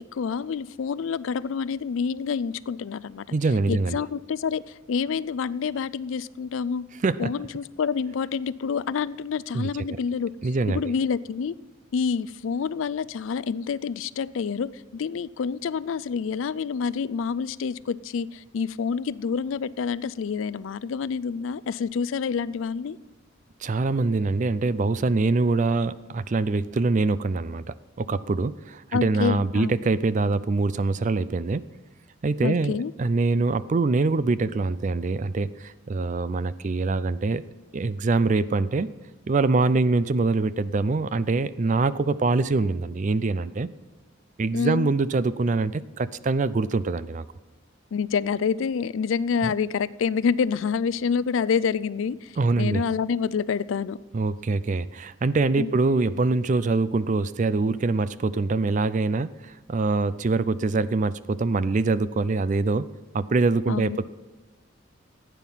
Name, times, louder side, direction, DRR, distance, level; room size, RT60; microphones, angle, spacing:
voice 1, 0.0-3.3 3.7-6.9 7.2-10.3 10.7-11.5 11.9-23.0 28.9-29.7 32.4-32.9 44.5-44.9 47.9-54.0 55.6-55.8 63.7-64.0, left 6 dB, 70° left, 18 dB, 0.4 m, -27 dB
voice 2, 3.3-4.0 7.0-7.3 9.5-9.7 10.4-10.8 23.6-31.6 32.2-37.4 37.7-38.9 39.3-43.7 44.4-47.3 49.4-49.5 52.4-52.8 54.1-64.1, right 3 dB, 40° right, 16 dB, 0.4 m, -24 dB
15.0 x 9.2 x 5.7 m, 1.2 s
head